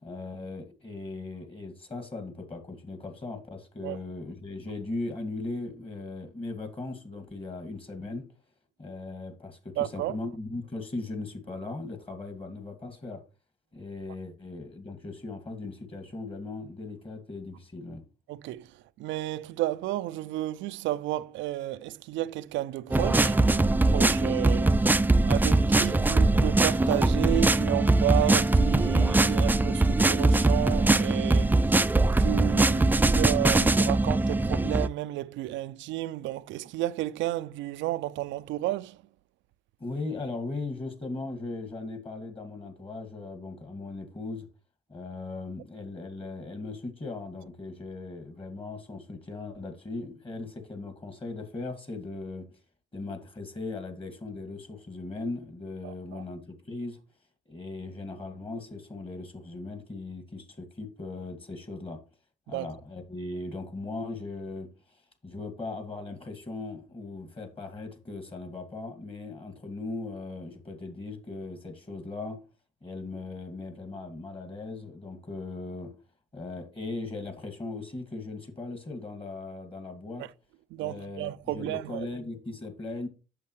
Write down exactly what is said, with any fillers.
Euh, et, et ça, ça ne peut pas continuer comme ça parce Ouais. que j'ai j'ai dû annuler euh, mes vacances donc il y a une semaine euh, parce que tout D'accord. simplement, que si je ne suis pas là, le travail va- ne va pas se faire. Et, et donc je suis en face d'une situation vraiment délicate et difficile. Ouais. Ok. Mais tout d'abord, je veux juste savoir, euh, est-ce qu'il y a quelqu'un de proche, proche euh, avec qui on peut partager et on parle de un peu ce que tu ressens et tu, euh, tu me racontes tes problèmes, même les plus intimes. Donc, est-ce qu'il y a quelqu'un du genre dans ton entourage? Oui, alors oui, justement, je- j'en ai parlé dans mon entourage, euh, donc à mon épouse. Euh, elle, elle, elle me soutient, donc et j'ai vraiment son soutien là-dessus. Elle, ce qu'elle me conseille de faire, c'est de, de m'adresser à la direction des ressources humaines de mon entreprise. Et généralement, ce sont les ressources humaines qui, qui s'occupent euh, de ces choses-là. Voilà. D'accord. Et donc moi, je je veux pas avoir l'impression ou faire paraître que ça ne va pas, mais entre nous, euh, je peux te dire que cette chose-là, elle me met vraiment mal à l'aise. Donc, euh, euh, et j'ai l'impression aussi que je ne suis pas le seul dans la, dans la Ouais. boîte. Donc, il y a Euh, un j'ai des problème. collègues qui se plaignent.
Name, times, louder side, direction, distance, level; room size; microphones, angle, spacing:
voice 1, 0.0-8.3 8.8-13.2 13.7-18.0 39.8-44.5 44.9-52.6 52.9-57.0 57.5-62.0 62.5-64.7 65.2-72.4 72.8-75.9 76.3-80.3 80.8-83.1, left 3 dB, 30° left, 2.3 m, -38 dB
voice 2, 9.8-10.1 18.3-18.7 19.0-24.9 25.2-31.6 32.2-39.0 55.8-56.2 62.5-62.7 80.2-80.3 80.7-82.1, right 15 dB, 85° right, 0.4 m, -32 dB
sound 1, 22.9-34.9, right 2 dB, 10° right, 0.4 m, -22 dB
8.5 x 6.9 x 3.2 m
cardioid pair, 80°, 19 cm